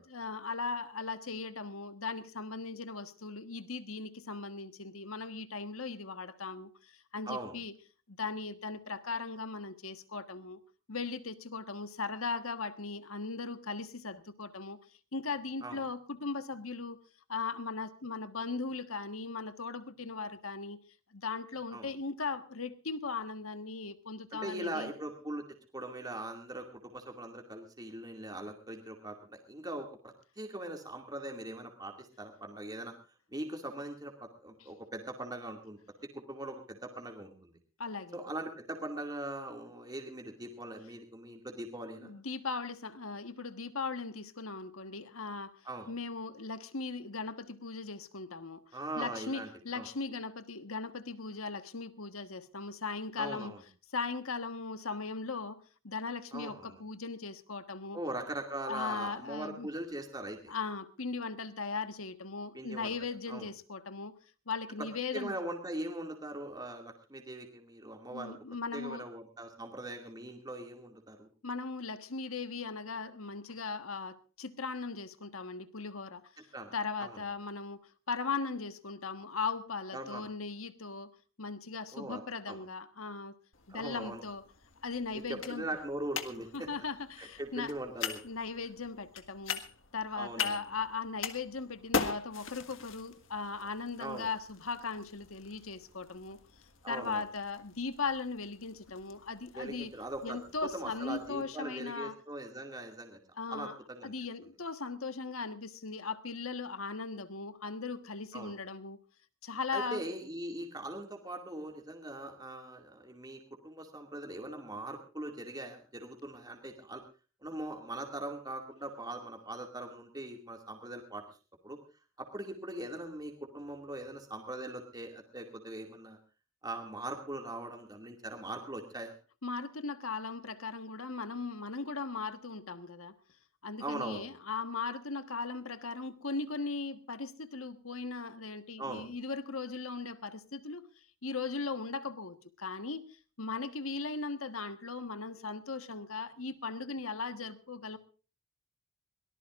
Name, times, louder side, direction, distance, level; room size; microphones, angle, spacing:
voice 1, 0.0-7.7 8.1-10.6 10.9-14.8 15.1-17.0 17.3-20.8 21.1-24.9 37.8-38.2 42.0-45.5 45.9-48.6 48.9-53.5 53.9-58.0 58.7-59.7 60.5-64.2 64.5-65.3 68.1-69.1 71.4-76.3 76.7-77.8 78.1-81.1 81.4-83.4 83.7-84.4 84.8-85.6 86.5-87.7 88.2-89.6 89.9-96.4 96.9-99.9 100.2-102.1 103.4-103.8 104.0-109.0 109.4-110.0 129.4-133.2 133.6-140.9 141.2-148.0, left 4 dB, 90° left, 1.4 m, -38 dB
voice 2, 7.3-7.6 15.6-15.8 21.7-21.9 24.3-25.4 25.7-32.9 33.3-35.8 36.1-37.5 38.1-42.1 45.6-45.9 48.7-49.9 53.2-53.6 56.3-56.8 57.9-60.5 62.5-63.5 64.8-68.3 68.7-71.3 76.5-76.7 77.0-77.2 79.9-80.3 81.9-82.2 82.5-82.6 83.7-84.2 85.3-86.7 87.2-88.2 90.1-90.6 94.0-94.3 96.8-97.2 99.5-100.4 100.7-103.2 103.5-104.1 108.3-108.5 109.7-117.0 117.4-121.2 121.6-121.8 122.2-126.2 126.6-129.1 133.8-134.3 138.8-139.1, right 1 dB, 20° right, 2.3 m, -41 dB
sound 1, 83.5-101.4, left 5 dB, 70° left, 1.8 m, -42 dB
23.0 x 18.5 x 2.5 m
head